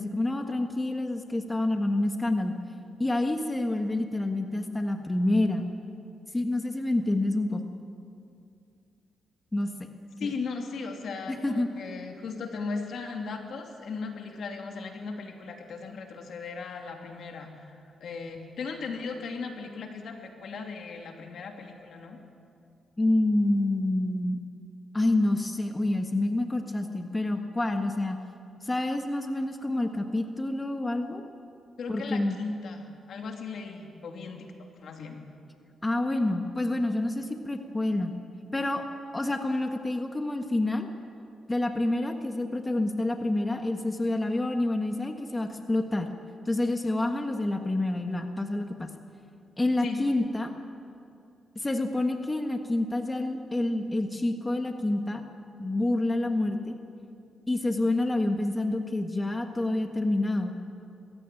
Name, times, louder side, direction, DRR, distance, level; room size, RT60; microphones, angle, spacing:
voice 1, 0.0-2.5 3.0-5.7 6.3-7.6 9.5-9.7 10.2-10.3 11.3-11.7 23.0-24.4 24.9-28.2 28.6-31.2 31.9-32.4 35.8-38.1 38.5-38.8 39.1-40.9 41.5-46.1 46.4-48.9 49.6-50.5 51.5-55.2 55.6-56.7 57.5-60.5, left 2 dB, 20° left, 5 dB, 1.5 m, -28 dB
voice 2, 10.2-22.2 31.8-34.5 34.8-35.2 49.8-50.0, left 4 dB, 70° left, 3 dB, 2.8 m, -37 dB
22.0 x 16.0 x 9.2 m, 2.5 s
cardioid pair, 85°, 0 cm